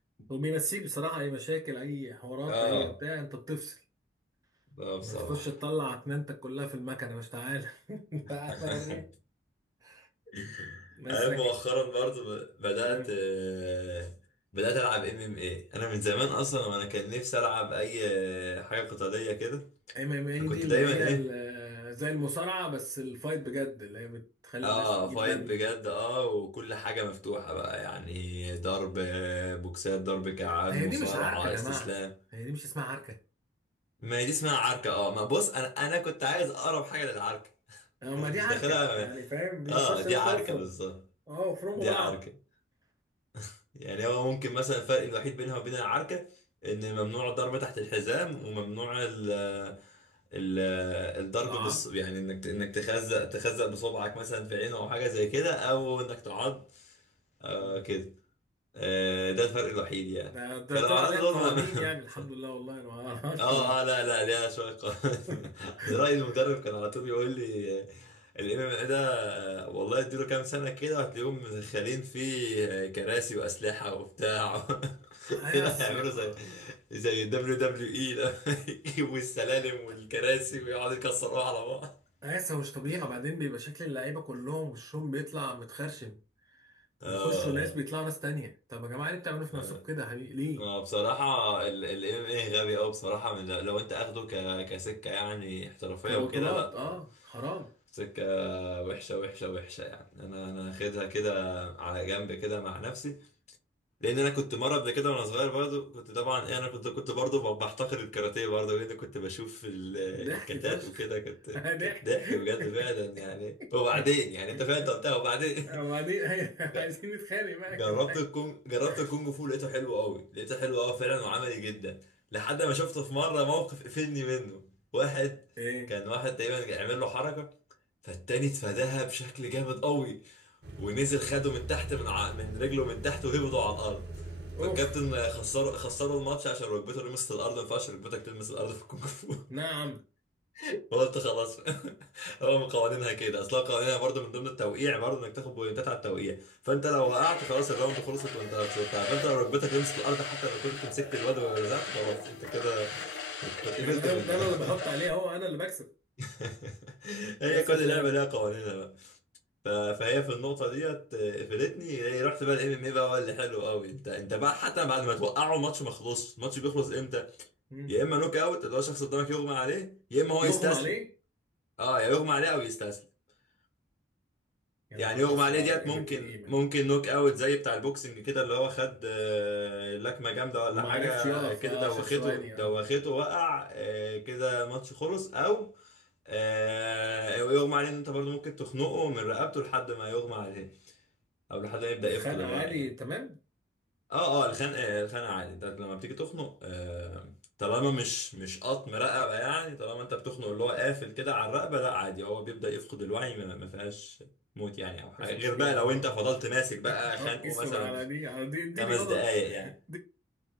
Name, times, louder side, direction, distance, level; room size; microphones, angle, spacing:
voice 1, 0.3-3.8 5.0-9.1 9.8-10.1 10.4-10.5 10.9-11.4 12.9-13.1 19.9-25.7 30.4-31.9 32.3-33.2 38.0-40.7 41.3-42.2 51.4-51.8 57.6-57.8 60.3-64.0 64.9-65.0 65.3-65.4 65.8-66.0 75.3-76.3 82.2-86.2 86.5-86.7 87.1-90.7 96.0-97.7 110.1-111.1 111.5-112.7 113.6-114.1 114.8-114.9 115.7-118.2 118.8-119.1 125.6-125.9 134.6-134.9 139.5-140.0 153.8-155.9 157.5-158.1 167.7-167.9 170.4-171.1 174.9-176.5 180.7-182.7 192.0-193.4 205.2-206.1 206.9-210.0, equal, 20° right, 0.5 m, -35 dB
voice 2, 2.5-3.0 4.8-5.4 8.5-9.0 10.3-14.1 14.5-19.7 20.5-21.2 24.6-32.1 34.0-37.4 37.7-37.8 38.2-39.1 39.7-41.0 41.8-42.2 43.3-46.3 46.6-49.9 50.3-56.6 57.4-58.1 58.7-60.3 60.7-61.9 63.4-81.9 87.0-87.7 89.5-89.8 90.6-96.7 98.0-103.2 104.0-111.6 112.0-115.8 116.7-116.9 117.8-122.0 122.3-124.7 124.9-125.4 125.9-127.5 128.0-130.4 130.8-134.0 134.8-139.4 140.6-154.7 156.2-159.1 159.6-167.3 167.9-170.9 171.8-173.0 175.0-185.7 186.3-190.7 191.5-192.7 194.1-197.3 197.6-204.2 204.6-208.0 208.8-209.8, left 1 dB, 40° left, 0.5 m, -31 dB
sound 1, 130.6-136.3, right 1 dB, 60° right, 0.7 m, -41 dB
sound 2, 147.0-155.1, left 5 dB, 85° left, 0.6 m, -39 dB
3.0 x 2.2 x 3.5 m
head